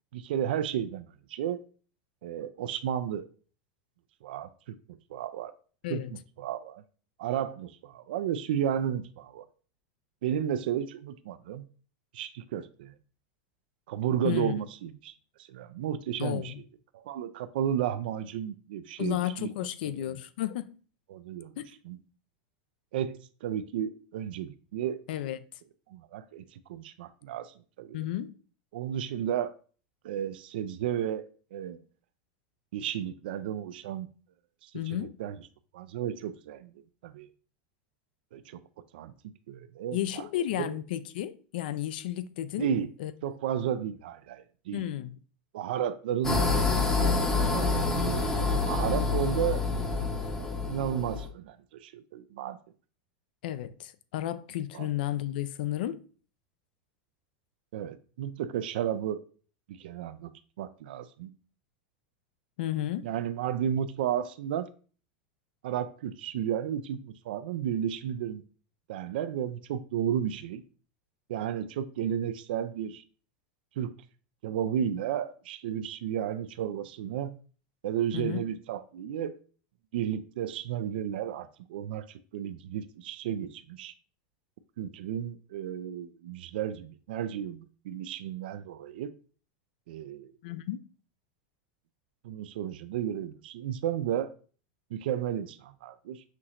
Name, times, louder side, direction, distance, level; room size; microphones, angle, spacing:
voice 1, 0.1-1.6 2.2-3.3 4.2-4.7 5.1-5.5 5.9-6.8 7.2-9.4 10.2-11.6 12.1-12.9 13.9-15.1 15.5-16.5 16.9-19.5 19.8-19.9 21.1-21.5 21.8-22.0 22.9-25.0 25.9-28.0 28.7-29.5 30.0-31.8 32.7-34.1 34.6-35.4 35.7-36.7 37.0-37.3 38.3-38.6 38.9-39.1 39.5-40.2 40.6-40.8 42.6-42.9 43.2-44.9 45.5-49.6 50.7-52.6 54.7-54.9 57.7-59.2 59.7-60.3 60.6-61.3 63.0-64.7 65.6-68.4 68.9-70.6 71.3-73.0 73.8-73.9 74.4-77.3 77.8-79.4 79.9-83.9 84.8-89.1 89.9-90.3 92.2-94.3 94.9-96.2, right 9 dB, 80° right, 0.3 m, -33 dB
voice 2, 14.2-14.6 16.2-16.6 19.0-20.7 21.6-21.7 25.1-25.4 27.9-28.3 34.7-35.1 39.9-42.7 43.0-43.1 44.7-45.2 53.4-56.0 62.6-63.1 78.1-78.4 90.4-90.8, left 13 dB, 75° left, 0.4 m, -32 dB
sound 1, 46.2-51.3, left 3 dB, 10° left, 0.6 m, -27 dB
5.8 x 2.9 x 2.5 m
supercardioid pair, 155°, 5 cm